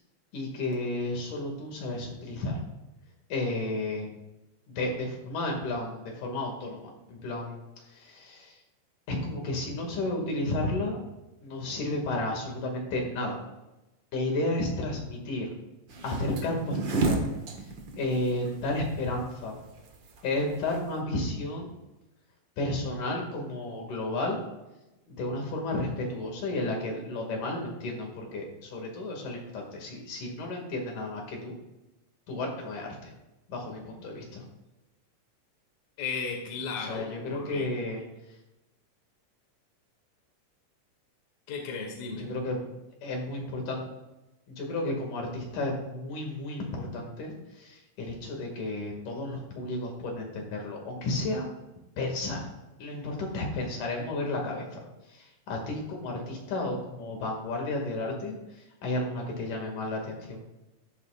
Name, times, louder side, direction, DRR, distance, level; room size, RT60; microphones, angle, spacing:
voice 1, 0.3-2.6 3.3-4.1 4.7-7.6 7.9-8.6 9.1-11.0 11.4-13.4 14.1-15.5 16.0-17.2 18.0-19.6 20.2-21.7 22.6-24.4 25.1-31.6 32.3-33.1 33.5-34.4 36.7-38.0 42.2-42.7 43.0-43.8 44.5-51.5 52.0-52.5 52.8-60.4, left 2 dB, 85° left, 0 dB, 3.8 m, -32 dB
sound 1, 15.9-21.0, right 3 dB, 50° right, 1.4 m, -32 dB
voice 2, 36.0-37.0 37.3-37.7 41.5-42.3, left 5 dB, 70° left, 1 dB, 2.7 m, -34 dB
13.5 x 12.5 x 2.5 m, 0.97 s
omnidirectional pair, 3.5 m